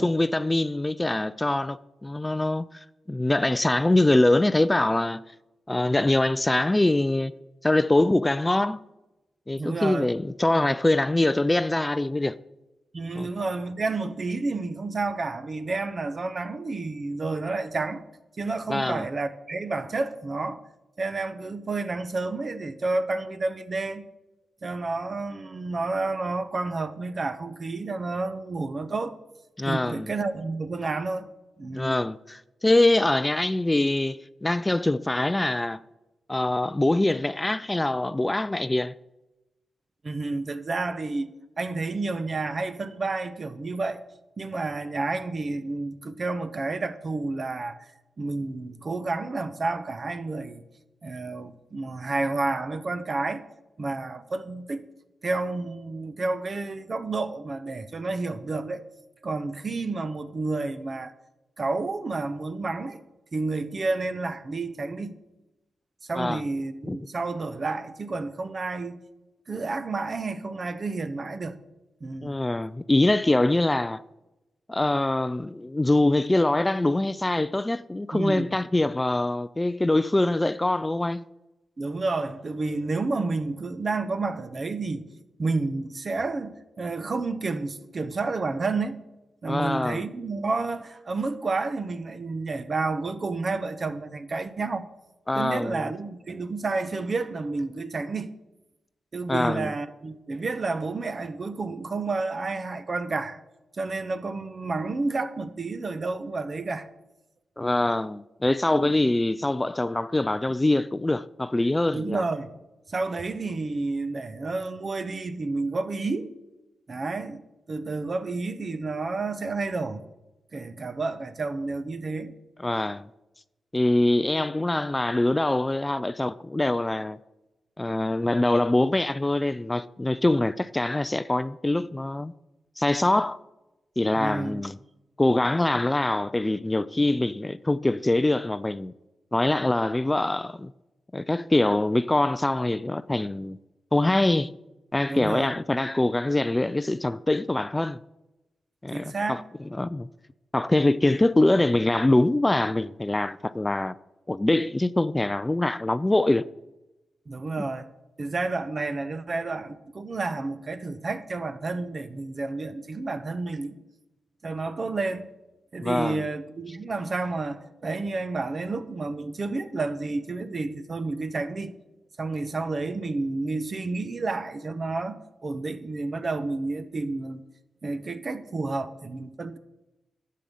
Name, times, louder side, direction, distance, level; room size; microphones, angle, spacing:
voice 1, 0.0-5.2 5.7-7.3 7.6-8.8 9.5-12.4 13.2-13.3 18.7-19.1 29.6-30.1 31.7-35.8 36.3-38.9 66.1-66.4 66.8-67.0 72.2-74.0 74.7-81.2 89.5-90.0 95.3-95.9 99.3-99.7 107.6-112.2 122.6-123.0 123.7-127.2 127.8-132.3 132.8-133.4 134.0-134.8 135.2-138.9 139.3-140.7 141.1-143.6 143.9-144.5 144.9-148.0 148.8-149.4 149.7-150.1 150.5-153.9 154.3-156.4 157.6-157.7 165.8-166.3, left 2 dB, 20° left, 0.4 m, -24 dB
voice 2, 9.6-10.1 12.9-18.0 18.4-20.6 21.0-24.0 24.6-29.2 29.6-31.3 31.6-32.0 40.0-41.3 41.6-44.0 44.4-47.9 48.2-50.6 51.0-53.4 53.8-54.8 55.2-58.8 59.2-61.1 61.6-63.0 63.3-65.2 66.0-69.0 69.5-71.6 72.0-72.4 78.1-78.5 81.8-85.1 85.4-89.0 89.4-94.9 95.3-98.3 99.1-103.4 103.8-106.9 108.7-108.9 111.9-112.5 112.9-116.3 116.9-117.4 117.7-120.0 120.5-122.3 134.1-134.6 145.1-145.5 148.9-149.4 157.3-157.9 158.2-163.7 164.4-165.3 165.7-171.7 172.2-177.4 177.8-179.6, right 3 dB, 45° right, 1.0 m, -30 dB
11.5 x 7.6 x 6.9 m
cardioid pair, 70°, 0 cm